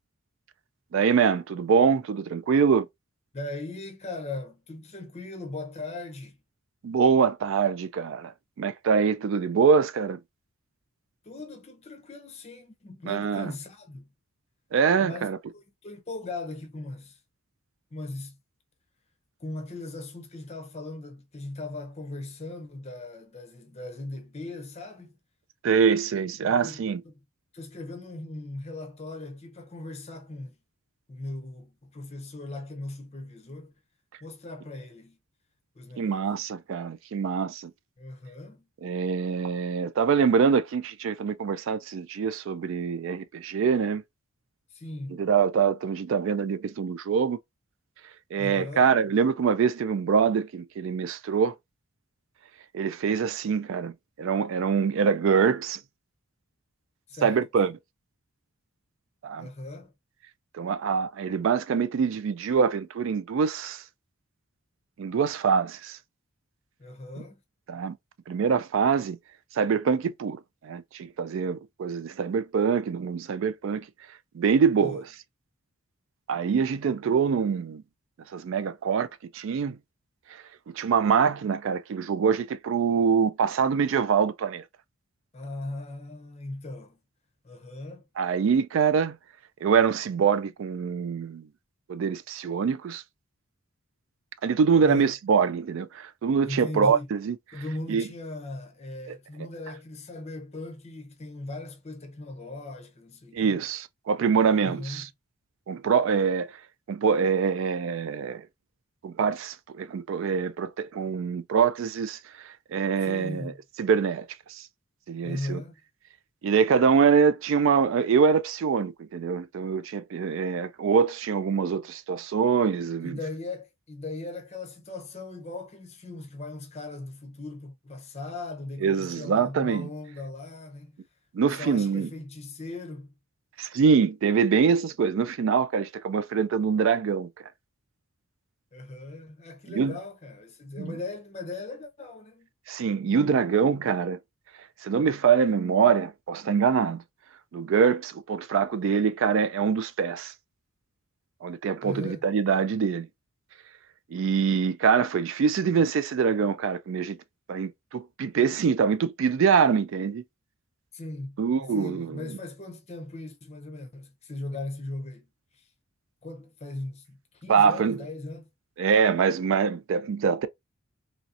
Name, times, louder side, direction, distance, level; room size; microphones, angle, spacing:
voice 1, 0.9-2.9 6.8-8.3 8.6-10.2 13.1-13.5 14.7-15.4 25.6-27.0 36.0-37.7 38.8-44.0 45.2-47.4 48.3-51.5 52.7-53.9 54.2-55.8 57.2-57.7 59.2-59.5 60.5-63.8 65.0-66.0 67.7-68.0 68.3-69.2 69.6-73.8 74.3-75.0 76.3-77.8 78.3-79.1 79.3-79.8 80.8-84.6 88.2-89.2 89.6-91.4 91.9-93.0 94.4-97.4 97.9-98.1 99.1-99.2 103.3-105.1 105.7-106.5 106.9-108.4 109.0-112.2 112.7-113.5 113.8-114.2 114.5-114.6 115.1-115.6 116.4-123.2 128.8-129.9 131.3-132.1 133.6-137.3 139.7-139.9 140.8-140.9 142.7-144.2 144.8-147.0 147.5-150.3 151.4-153.1 154.1-157.2 157.5-160.2 161.4-162.3 167.5-168.0 168.8-170.5, right 6 dB, 60° right, 0.3 m, -24 dB
voice 2, 3.3-6.4 11.2-14.1 15.0-17.2 17.9-18.4 19.4-25.2 26.5-26.8 27.0-27.2 27.5-30.6 31.1-33.7 34.2-35.2 35.7-36.2 38.0-38.7 44.7-45.3 48.4-48.9 57.1-57.4 59.4-59.9 66.8-67.4 74.8-75.0 85.3-87.0 87.4-88.1 94.8-95.1 96.4-97.1 97.5-103.6 104.6-105.1 113.0-113.6 115.2-115.8 123.0-131.0 131.4-133.1 138.7-142.5 151.8-152.2 160.9-165.3 165.6-165.7 166.2-168.5, left 2 dB, 30° left, 0.6 m, -38 dB
3.0 x 2.8 x 2.4 m
head